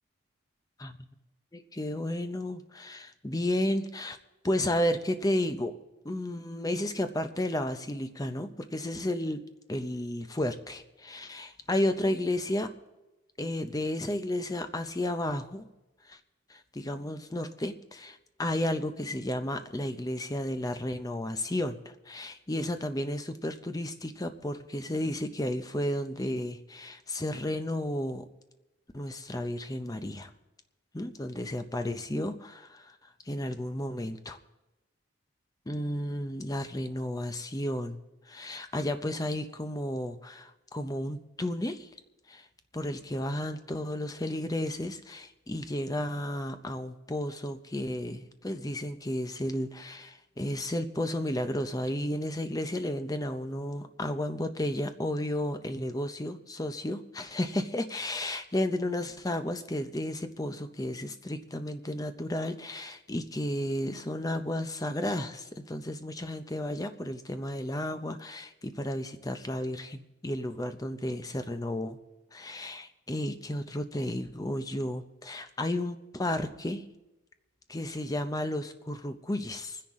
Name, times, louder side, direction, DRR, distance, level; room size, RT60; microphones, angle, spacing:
voice 1, 1.5-4.2 4.4-5.8 6.0-9.4 9.7-12.7 13.4-15.7 16.1-16.2 16.5-28.2 28.9-30.3 30.9-33.0 33.3-34.4 35.7-38.0 38.3-41.9 42.3-42.5 42.7-72.0 72.3-76.9 77.7-79.8, left 1 dB, 15° left, 8 dB, 0.6 m, -33 dB
24.5 x 10.0 x 3.7 m, 1.0 s
head